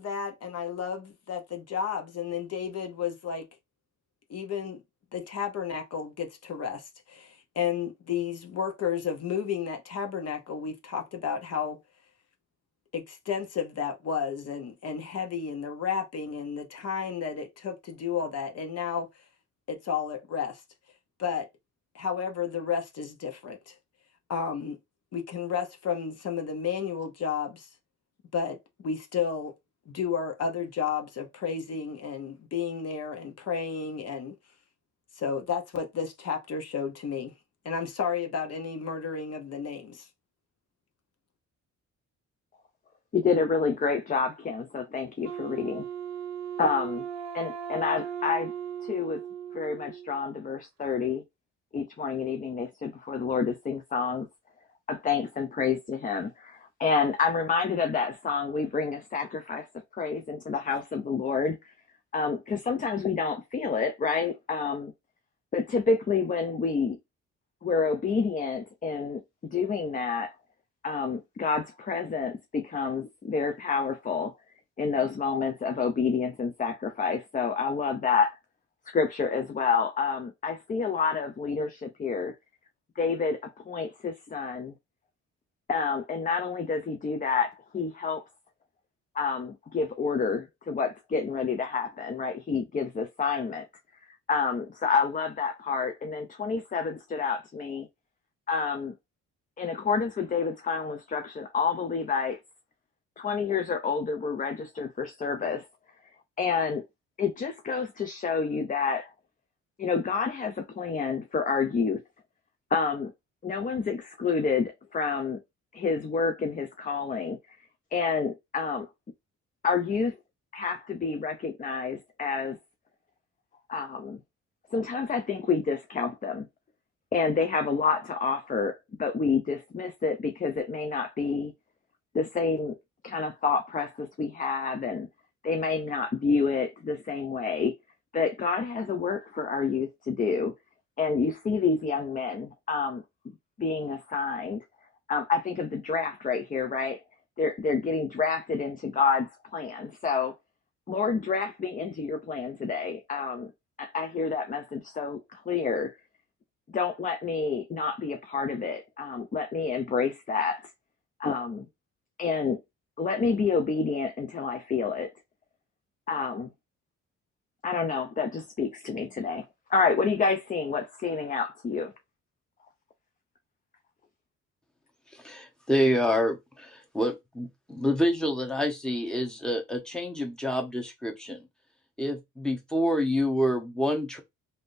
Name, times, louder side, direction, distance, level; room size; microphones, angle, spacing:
voice 1, 0.0-3.5 4.3-4.8 5.1-11.8 12.9-19.1 19.7-20.6 21.2-21.5 21.9-23.7 24.3-24.8 25.1-27.7 28.3-29.5 29.9-34.3 35.2-37.3 37.6-40.1, left 7 dB, 55° left, 0.9 m, -32 dB
voice 2, 43.1-45.8 46.6-47.1 47.3-48.5 48.8-49.2 49.5-51.2 51.7-54.3 54.9-59.7 59.9-61.7 62.1-64.9 65.5-67.0 67.6-69.2 69.5-70.3 70.8-74.3 74.8-78.4 78.9-82.3 83.0-84.7 85.7-88.2 89.1-93.7 94.3-97.9 98.5-98.9 99.6-102.4 103.2-105.7 106.4-106.8 107.2-109.1 109.8-112.0 112.7-113.1 113.4-115.4 115.7-117.4 117.9-118.9 119.6-120.2 120.5-122.6 123.7-124.2 124.7-126.5 127.1-131.5 132.1-132.7 133.0-135.1 135.4-137.7 138.1-140.5 141.0-143.0 143.6-144.6 145.1-147.0 147.4-150.3 150.9-153.5 153.8-155.9 156.7-160.7 161.2-161.7 162.2-162.6 163.0-165.1 166.1-166.5 167.6-169.4 169.7-171.9, left 5 dB, 25° left, 0.5 m, -28 dB
Wind instrument woodwind instrument, 45.2-50.2, right 9 dB, 60° right, 0.7 m, -37 dB
voice 3, 175.1-181.4 182.0-184.2, equal, ahead, 1.0 m, -27 dB
3.5 x 2.7 x 2.5 m
cardioid pair, 90°, 30 cm